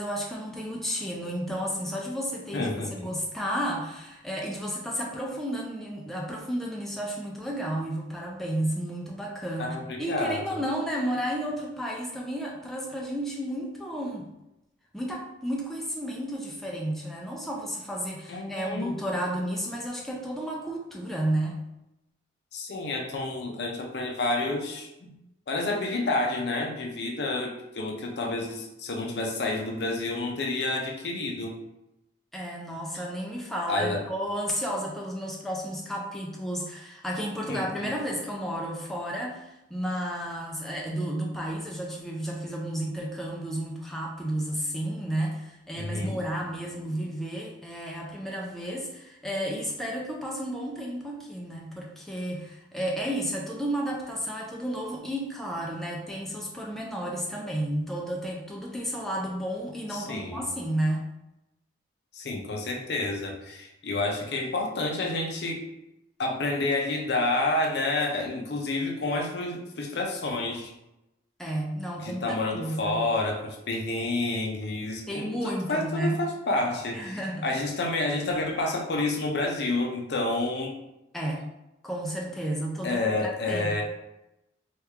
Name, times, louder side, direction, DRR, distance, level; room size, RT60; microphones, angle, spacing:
voice 1, 0.0-14.3 14.9-21.6 32.3-61.0 71.4-73.0 75.1-76.2 76.9-77.5 81.1-81.4 81.8-83.7, equal, ahead, -2 dB, 0.3 m, -32 dB
voice 2, 2.5-3.1 9.6-10.6 18.3-19.0 22.5-25.1 25.5-31.6 33.7-34.0 37.5-37.9 45.8-46.2 59.9-60.4 62.1-65.6 66.2-70.7 72.0-80.7 82.8-83.8, left 2 dB, 60° left, 1 dB, 0.5 m, -29 dB
3.0 x 2.4 x 3.3 m, 0.91 s
head